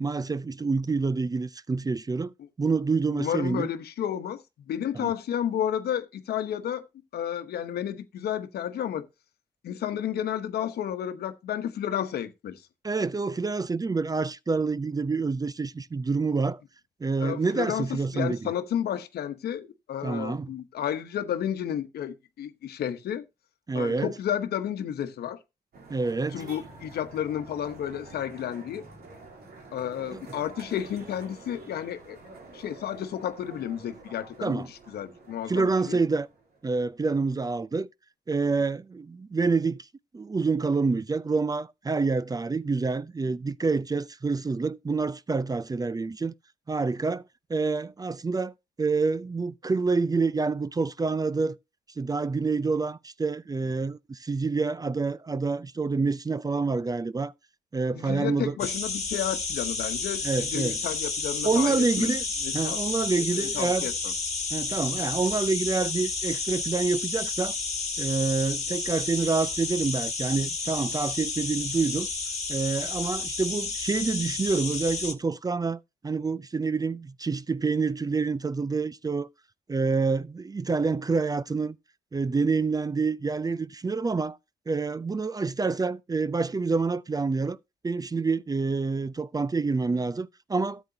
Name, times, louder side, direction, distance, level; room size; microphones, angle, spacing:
voice 1, 0.0-3.7 4.9-5.1 12.8-16.6 17.0-18.5 20.0-20.5 23.7-24.1 25.9-26.4 30.1-30.2 34.4-34.7 35.5-36.3 36.6-37.9 38.3-39.9 40.1-46.3 46.7-47.2 47.5-48.5 48.8-51.6 52.0-57.3 57.7-58.6 60.2-60.8 61.4-62.2 62.5-63.9 64.5-67.5 68.0-72.1 72.5-75.8 76.0-79.3 79.7-81.8 82.1-84.4 84.7-87.6 87.8-90.8, right 4 dB, 25° right, 0.4 m, -27 dB
voice 2, 3.1-4.4 4.7-6.9 7.1-9.1 9.6-12.6 17.2-23.2 23.7-25.4 26.3-28.8 29.7-32.2 32.5-36.0 57.9-62.2 62.4-62.8 63.4-64.1, left 10 dB, 85° left, 1.0 m, -32 dB
sound 1, 25.7-37.3, right 3 dB, 75° right, 3.0 m, -48 dB
sound 2, 58.6-75.1, left 4 dB, 45° left, 1.6 m, -31 dB
13.0 x 8.1 x 2.8 m
cardioid pair, 70°, 16 cm